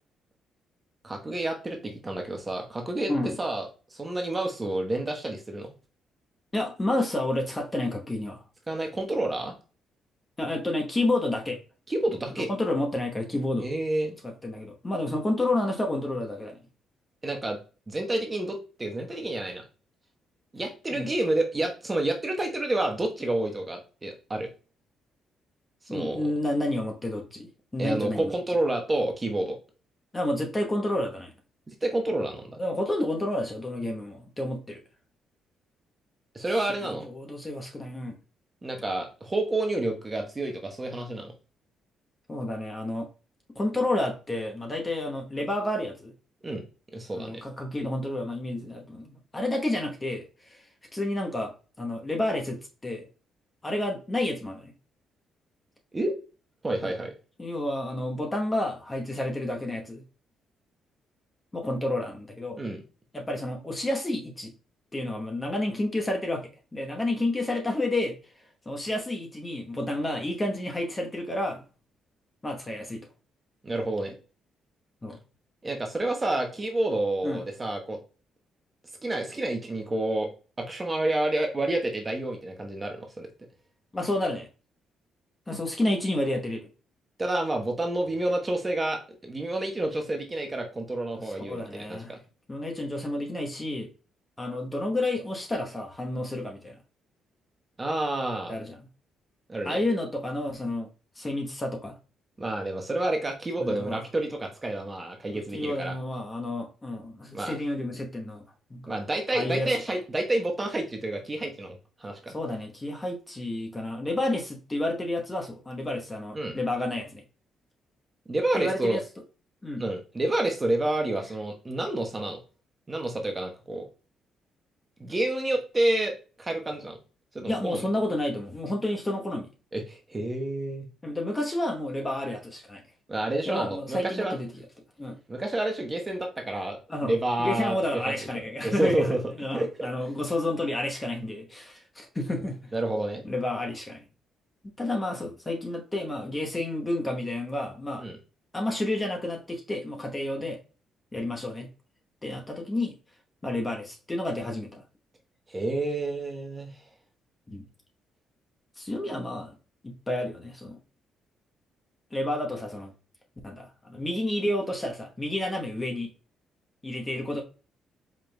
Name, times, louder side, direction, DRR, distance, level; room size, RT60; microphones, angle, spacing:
voice 1, 1.0-3.1 3.4-3.7 4.0-5.7 8.7-9.5 11.9-12.5 13.6-14.2 17.2-17.6 17.9-19.6 20.5-24.5 25.9-26.3 27.8-29.6 31.7-32.6 36.3-37.0 38.6-41.3 46.4-46.6 46.9-47.4 55.9-56.1 56.6-57.1 62.6-62.8 73.6-74.2 75.6-78.0 79.0-80.3 80.6-83.3 87.2-92.2 97.8-98.6 99.5-99.8 102.4-106.0 107.3-107.5 108.9-112.3 116.3-116.5 118.3-119.0 119.8-122.4 122.9-123.8 125.0-127.0 127.3-127.8 129.7-130.9 133.1-134.3 135.3-139.2 139.5-139.9 142.7-143.2 148.0-148.2 155.5-156.7, right 1 dB, 25° right, 3 dB, 1.0 m, -29 dB
voice 2, 6.5-8.4 10.4-11.6 12.4-13.7 14.2-16.6 20.9-21.1 25.9-28.3 30.1-31.3 32.6-34.8 36.5-38.2 42.3-43.1 43.5-46.1 47.1-50.6 50.9-52.6 52.8-53.0 53.6-54.7 56.8-56.9 57.4-60.0 61.5-62.6 63.1-64.5 64.9-68.2 68.7-71.6 72.4-73.0 75.0-75.2 77.2-77.4 83.9-84.5 85.5-86.7 91.2-92.1 92.5-93.9 94.4-96.7 98.5-98.7 99.6-100.9 101.2-101.9 103.6-104.0 105.3-108.4 108.7-108.9 109.3-109.7 112.3-117.2 118.5-119.0 119.6-119.8 127.5-129.5 131.0-132.8 133.5-134.5 135.0-135.2 136.9-142.6 143.2-144.0 144.8-148.0 148.5-150.6 151.1-151.7 152.2-153.0 153.4-154.8 157.5-157.6 158.8-159.5 159.8-160.8 162.1-162.9 163.4-166.1 166.8-167.4, left 1 dB, 20° left, 2 dB, 1.0 m, -30 dB
4.9 x 3.7 x 2.2 m, 0.35 s
cardioid pair, 90°, 0 cm